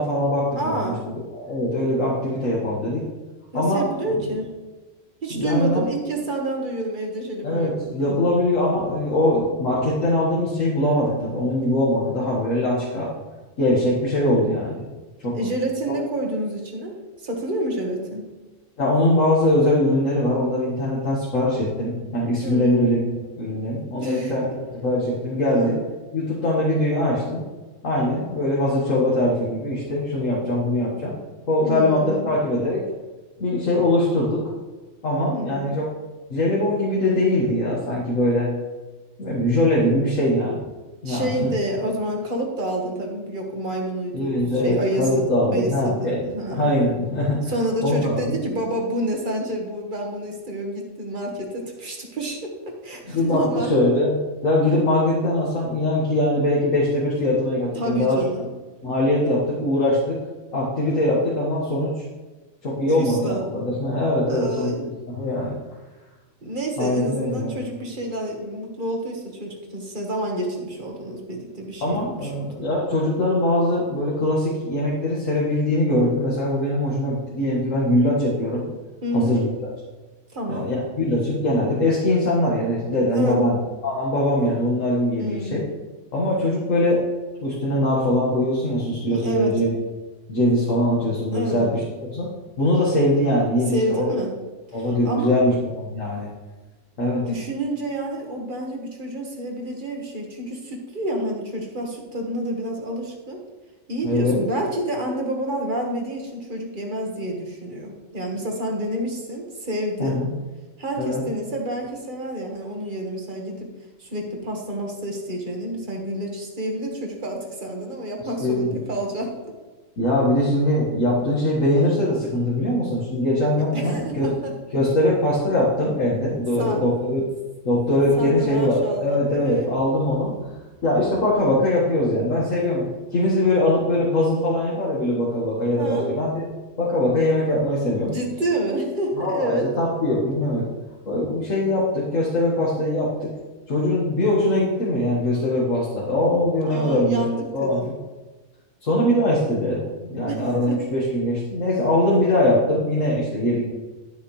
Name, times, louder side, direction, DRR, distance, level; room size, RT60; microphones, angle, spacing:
voice 1, 0.0-3.0 3.5-3.8 4.1-4.2 5.3-5.8 7.4-13.1 13.6-14.8 15.2-15.4 18.8-25.7 26.1-27.4 27.8-31.1 31.5-32.8 33.4-34.4 35.0-35.8 36.3-38.5 39.2-40.6 41.0-41.5 44.1-46.3 46.5-47.4 47.8-48.3 53.1-54.2 54.4-58.2 58.8-60.2 60.5-62.0 62.6-64.7 65.1-65.5 66.8-67.5 71.8-78.6 79.1-79.5 80.5-85.6 86.1-87.0 87.4-89.7 90.3-92.3 92.6-94.2 94.7-96.3 97.0-97.3 104.0-104.4 110.0-110.3 111.0-111.2 118.4-118.7 120.0-124.3 124.7-127.2 127.6-130.3 130.8-136.4 136.8-138.1 139.2-140.6 141.1-143.3 143.7-147.3 147.5-147.9 148.8-153.7, left 1 dB, 90° left, -6 dB, 2.1 m, -22 dB
voice 2, 0.6-1.0 3.5-4.6 5.2-8.2 15.3-18.3 22.4-22.8 24.0-24.3 25.4-25.8 31.6-32.3 35.1-35.8 41.0-46.7 47.4-53.8 57.8-58.5 63.0-63.4 64.3-64.9 66.4-72.7 79.0-79.4 80.3-80.7 83.1-83.4 85.2-85.6 89.1-89.5 91.3-91.7 93.7-94.3 94.7-95.3 97.3-103.4 103.9-110.2 110.8-113.7 114.0-119.5 123.6-124.5 126.6-126.8 128.2-129.7 132.4-132.6 135.8-136.1 138.0-139.7 146.6-147.9 150.3-150.8, right 1 dB, 40° right, 1 dB, 1.7 m, -29 dB
12.0 x 7.7 x 3.3 m, 1.2 s
omnidirectional pair, 1.3 m